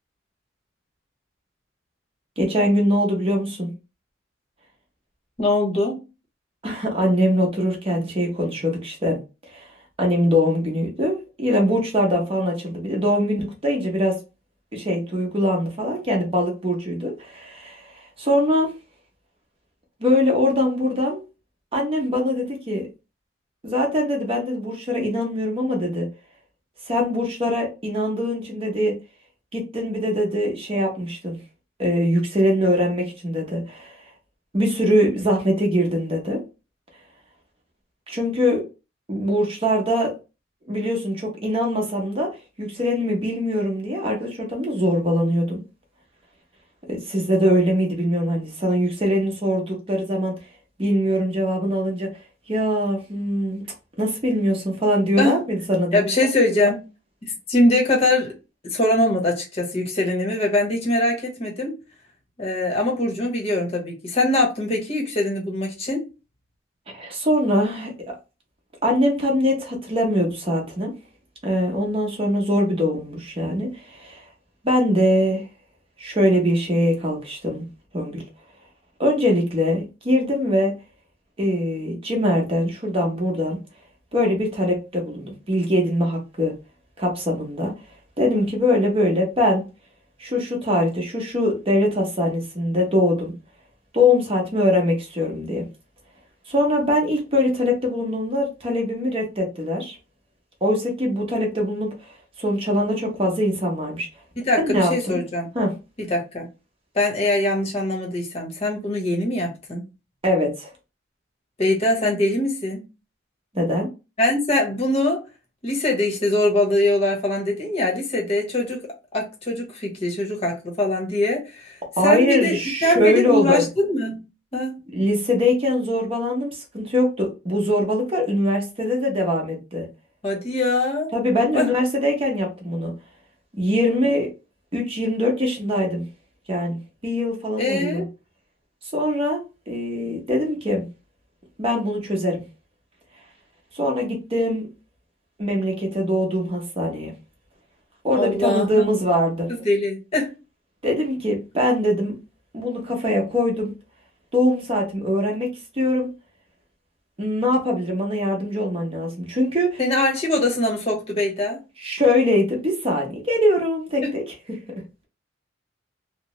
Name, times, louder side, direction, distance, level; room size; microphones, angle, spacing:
voice 1, 2.4-3.7 6.6-9.2 9.5-9.7 10.0-14.2 14.7-18.7 20.0-21.2 21.7-22.9 23.6-26.1 26.9-28.9 29.5-31.4 31.8-34.0 34.5-36.4 38.1-38.6 39.1-40.1 40.7-42.3 42.6-45.6 46.9-50.3 50.8-52.1 52.5-53.6 54.0-56.0 66.9-68.1 68.8-70.9 71.4-74.2 74.6-75.4 76.0-77.7 77.9-78.2 79.0-80.7 81.4-83.6 84.1-86.5 87.0-87.7 88.2-89.6 90.2-93.3 93.9-95.6 96.5-100.0 100.6-101.9 102.4-104.1 104.6-105.2 105.5-105.7 110.2-110.7 113.5-113.9 122.0-123.7 124.9-129.9 131.1-132.9 133.5-134.3 134.7-136.0 136.5-138.0 138.9-140.9 141.6-142.4 143.7-144.6 145.4-147.1 148.0-149.5 150.8-152.2 152.5-153.7 154.3-155.5 155.8-156.1 157.2-159.8 161.8-164.2, left 1 dB, 30° right, 0.8 m, -22 dB
voice 2, 5.4-6.0 55.2-55.4 55.9-56.8 57.2-58.4 58.6-61.7 62.4-66.0 104.4-105.5 106.0-106.5 106.9-109.8 111.6-112.8 114.2-115.2 115.6-118.8 119.1-121.8 122.0-124.2 124.5-124.8 130.2-131.1 131.5-131.7 137.6-138.1 148.1-149.0 149.5-150.3 159.8-161.6 164.0-164.1, left 2 dB, 30° left, 0.9 m, -22 dB
2.9 x 2.0 x 2.9 m
head